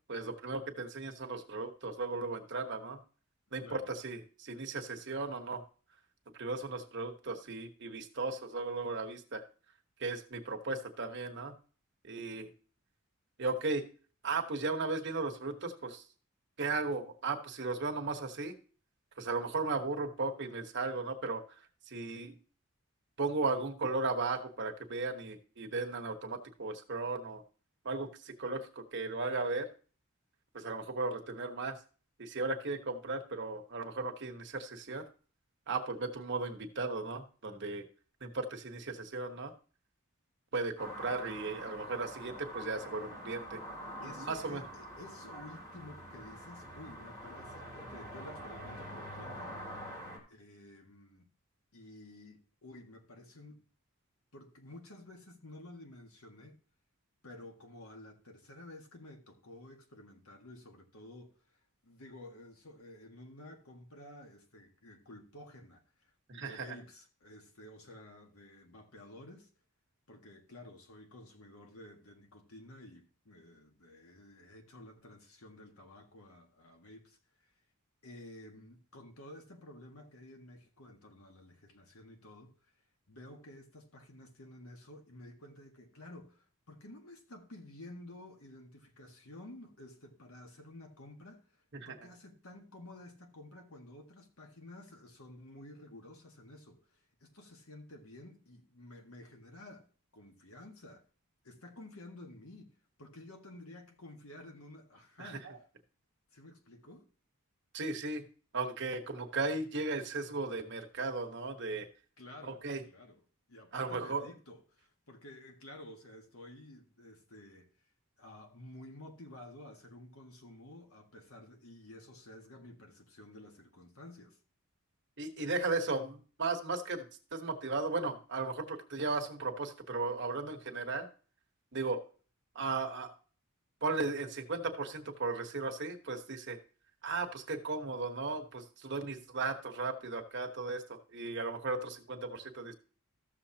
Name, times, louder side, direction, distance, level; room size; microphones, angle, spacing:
voice 1, 0.1-3.0 3.5-5.6 6.3-9.4 10.0-11.5 12.0-12.5 13.4-13.8 14.2-16.0 16.6-18.6 19.2-21.4 21.9-22.4 23.2-27.4 27.8-29.7 30.5-31.8 32.2-35.0 35.7-37.8 38.2-39.5 40.5-43.6 44.0-44.6 66.3-66.7 91.7-91.9 105.2-105.6 107.7-108.2 108.5-111.9 112.5-112.8 113.7-114.3 125.2-131.1 131.7-132.0 132.5-133.1 133.8-136.6 137.0-142.7, right 3 dB, 55° right, 1.2 m, -36 dB
sound 1, 40.8-50.2, equal, 15° left, 2.5 m, -46 dB
voice 2, 44.0-49.5 50.3-51.3 51.7-53.6 54.3-56.6 57.2-69.5 70.1-77.5 78.0-82.5 83.1-99.9 100.1-101.0 101.4-105.5 106.3-107.1 112.2-113.2 113.5-117.7 118.2-124.4, left 1 dB, 80° left, 1.6 m, -52 dB
14.0 x 6.8 x 2.8 m
head